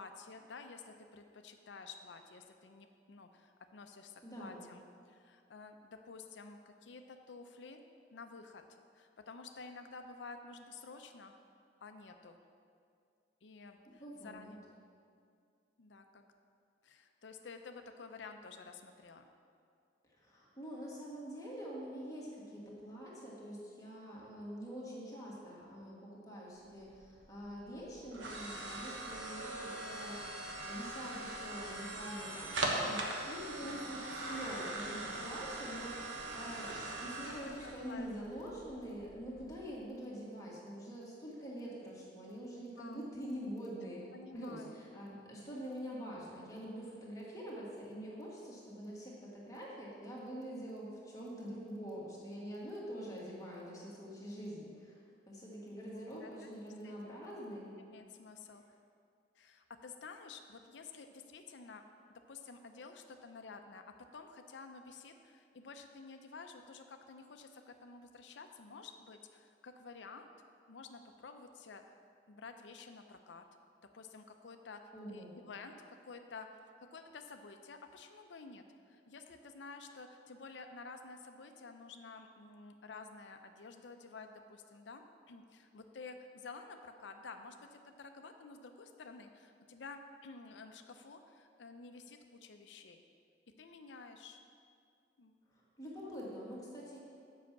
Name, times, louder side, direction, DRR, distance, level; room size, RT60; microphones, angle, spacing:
voice 1, 0.0-4.8 5.1-7.8 8.1-8.6 8.9-11.3 11.8-12.4 13.4-14.6 15.8-16.2 16.8-19.3 37.5-38.1 42.8-43.0 44.1-44.8 55.7-56.3 56.8-56.9 57.2-57.3 57.9-58.6 59.4-70.3 70.7-71.9 72.3-73.5 73.9-76.5 76.8-93.0 93.6-94.4 95.2-95.4 96.0-96.1, left 4 dB, 75° left, 6 dB, 0.6 m, -51 dB
voice 2, 4.2-4.7 14.0-14.5 20.1-30.2 30.6-36.0 36.3-44.0 44.3-54.9 55.3-57.7 74.9-75.3 95.8-97.0, equal, 20° left, -5 dB, 1.6 m, -45 dB
sound 1, 26.7-39.7, right 2 dB, 90° right, 1.2 m, -41 dB
7.5 x 5.7 x 7.2 m, 2.3 s
head